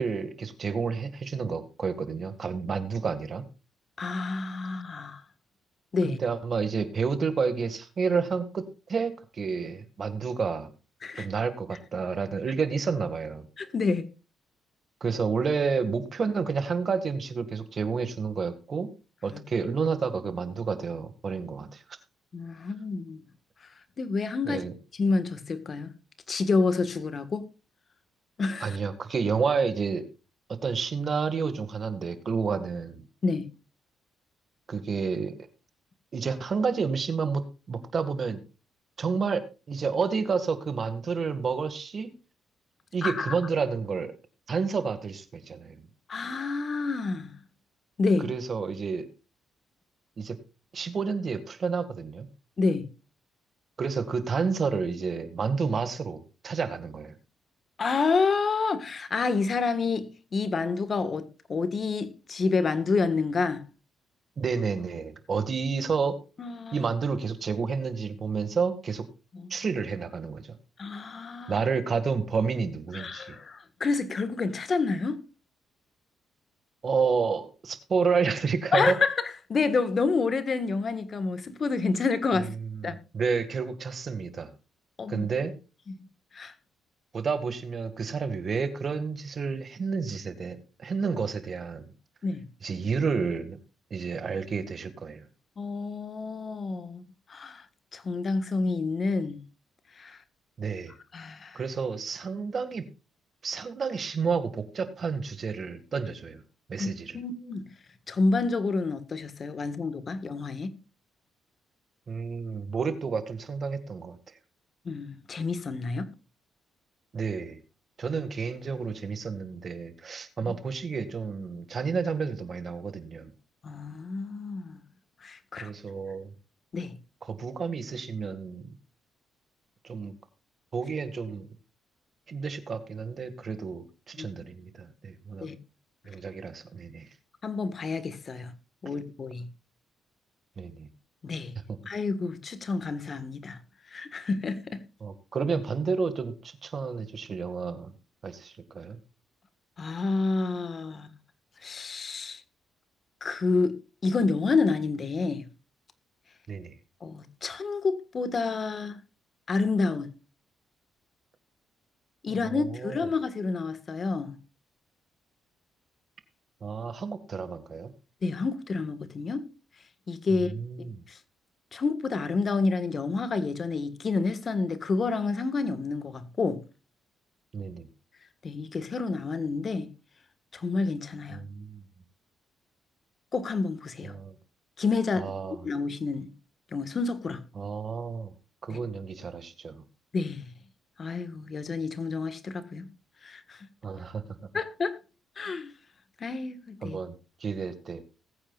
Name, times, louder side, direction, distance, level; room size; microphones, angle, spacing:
voice 1, 0.0-3.4 6.0-10.7 11.2-13.5 15.0-18.9 19.2-21.8 24.4-24.7 28.6-30.1 30.5-33.0 34.7-35.5 36.1-38.4 39.0-42.1 42.9-44.1 44.5-45.9 48.2-49.1 50.2-50.4 50.7-52.3 53.8-57.1 64.4-66.2 66.7-69.0 69.5-70.6 71.5-73.4 76.8-79.0 82.6-84.5 85.1-85.6 87.1-91.9 92.6-93.6 93.9-95.3 100.6-100.9 101.5-102.9 103.4-106.4 106.7-107.2 112.1-114.2 117.1-117.6 118.0-123.3 125.6-126.3 127.3-128.7 129.8-130.2 130.7-131.5 132.3-135.5 136.1-137.1 140.6-140.9 145.0-147.9 148.2-149.0 156.5-156.7 162.3-163.1 166.6-167.9 170.3-171.0 177.5-177.9 181.3-181.8 184.0-184.4 185.2-185.6 187.5-188.3 188.6-189.8 193.8-194.2 196.8-198.0, right 5 dB, 45° right, 1.9 m, -30 dB
voice 2, 4.0-5.2 5.9-6.2 11.0-11.3 13.6-14.1 19.3-19.4 22.3-23.2 24.0-24.6 24.9-25.9 26.3-27.5 28.4-28.8 33.2-33.5 43.0-43.3 46.1-47.4 48.0-48.3 52.6-52.9 57.8-63.6 66.4-66.9 69.3-69.5 70.8-71.7 72.9-75.2 78.7-79.2 79.5-82.5 82.8-83.0 85.0-85.3 85.9-86.1 86.3-86.5 92.2-92.5 95.6-97.0 97.3-97.6 97.9-99.4 100.0-100.2 101.1-101.6 106.8-107.7 108.1-110.8 114.8-116.1 120.4-120.5 123.6-124.8 125.2-125.7 126.7-127.0 134.2-134.3 135.4-135.5 137.4-138.5 138.8-139.5 141.2-141.5 141.8-143.6 143.9-144.8 149.8-151.1 151.6-152.4 153.2-155.4 157.0-159.0 159.5-160.1 162.2-164.3 168.2-169.5 170.1-171.2 171.7-176.6 178.4-179.9 180.5-181.4 183.3-184.1 184.8-185.3 185.6-186.3 186.7-187.5 188.7-188.8 190.1-190.5 191.0-192.9 193.2-193.7 194.5-195.0 195.4-195.7 196.2-197.0, left 4 dB, 40° left, 1.6 m, -29 dB
20.0 x 9.0 x 2.4 m
cardioid pair, 90°, 0 cm